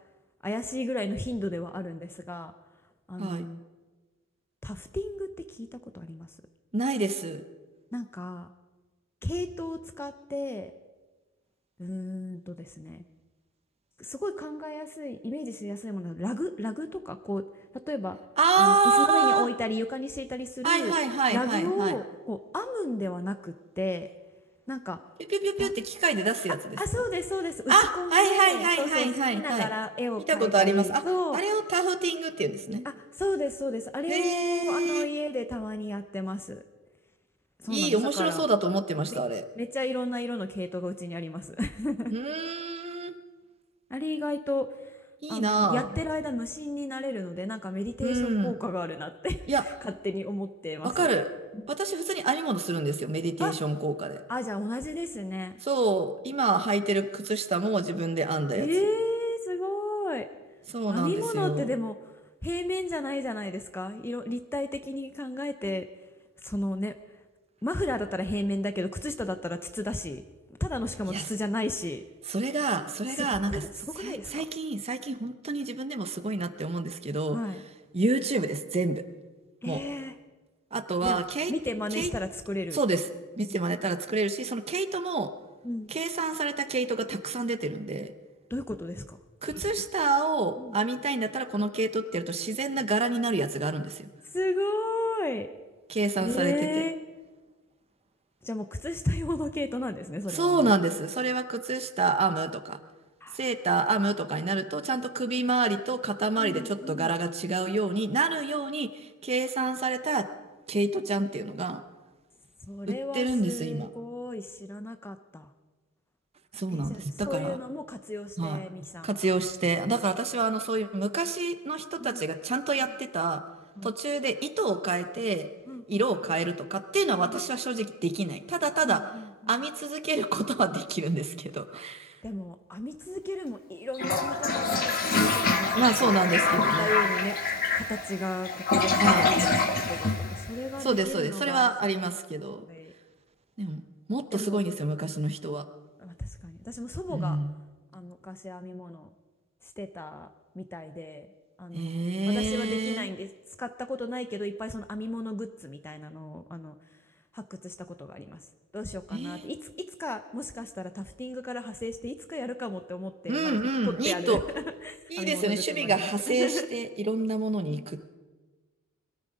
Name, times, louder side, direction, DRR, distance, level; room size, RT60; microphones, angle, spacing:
voice 1, 0.4-2.5 3.1-3.6 4.6-6.4 7.9-8.5 9.2-10.7 11.8-13.1 14.0-17.4 17.9-18.2 18.6-20.9 21.3-24.1 24.7-25.0 25.6-25.7 26.8-31.4 32.8-36.6 37.6-38.4 39.1-39.2 39.5-42.1 43.9-51.1 51.5-51.6 53.4-53.6 54.3-55.6 58.6-60.3 60.9-62.1 62.4-65.9 66.4-67.0 67.6-70.2 70.5-72.0 73.1-74.5 77.3-77.6 79.6-80.1 81.0-81.2 81.5-82.8 83.4-83.7 85.6-86.0 88.5-89.2 89.4-89.7 90.6-90.8 94.3-95.5 96.2-97.0 98.4-100.7 103.2-103.4 106.4-107.1 112.6-115.5 116.7-119.3 122.0-122.3 123.8-123.9 125.7-126.1 127.2-127.4 128.8-129.6 132.2-136.1 136.8-142.3 142.7-142.9 144.3-144.6 146.0-147.4 147.9-149.1 149.6-150.3 150.5-151.3 151.6-153.3 153.6-156.7 157.3-158.4 158.7-159.7 160.0-163.6 163.8-166.7 167.7-167.9, left 1 dB, 10° left, 10 dB, 0.5 m, -33 dB
voice 2, 6.7-7.4 18.4-19.5 20.6-22.0 25.3-26.8 27.7-29.7 30.3-31.0 31.3-32.8 34.1-35.1 37.7-39.5 42.1-43.1 45.2-45.8 48.0-48.5 49.5-49.6 50.8-51.3 51.7-54.2 55.6-58.7 60.7-61.7 71.1-71.3 72.3-73.6 74.0-77.4 77.9-79.0 79.6-79.8 80.7-81.5 82.0-82.1 82.7-83.0 83.4-85.3 85.9-88.1 89.4-94.1 95.9-96.5 100.3-102.8 103.3-108.9 109.2-110.3 110.7-111.8 112.9-113.9 116.5-117.6 118.4-118.6 119.0-123.4 123.8-125.5 125.9-129.0 129.5-132.2 135.7-136.9 139.0-139.3 140.8-142.6 143.6-143.8 144.1-145.7 147.1-147.5 151.7-153.1 159.1-159.5 163.3-164.4 165.1-168.1, right 3 dB, 25° right, 12 dB, 0.7 m, -27 dB
Toilet flush, 133.9-140.9, left 4 dB, 40° left, 1.2 m, -26 dB
21.5 x 13.0 x 5.1 m, 1.3 s
head